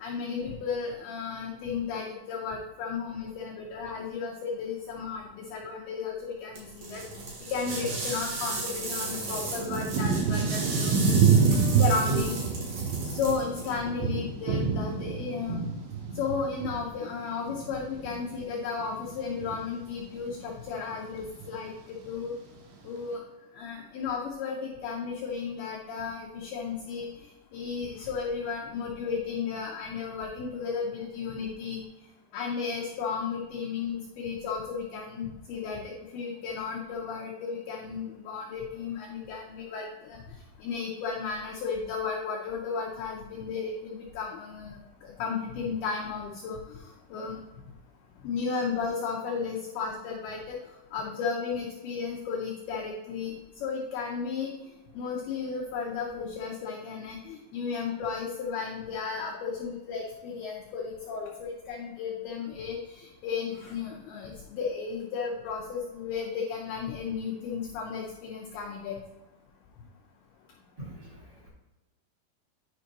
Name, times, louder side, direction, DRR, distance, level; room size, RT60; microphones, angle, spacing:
voice 1, 0.0-7.0 7.5-11.0 11.8-12.3 13.0-15.6 16.2-21.7 22.1-22.3 22.8-23.2 23.5-27.1 27.5-31.8 32.3-40.2 40.6-47.4 48.2-50.6 50.9-53.3 53.6-54.5 54.9-69.0, left 5 dB, 85° left, -1 dB, 2.2 m, -34 dB
sound 1, 6.5-13.8, right 2 dB, 55° right, 2.7 m, -35 dB
Thunder / Rain, 9.0-18.5 18.8-19.6 20.2-20.6 20.8-21.6 22.2-22.3, right 5 dB, 80° right, 3.3 m, -27 dB
voice 2, 10.2-10.7 11.1-12.2 70.8-71.5, right 4 dB, 40° right, -5 dB, 2.2 m, -38 dB
10.5 x 5.2 x 2.9 m, 1.0 s
omnidirectional pair, 5.5 m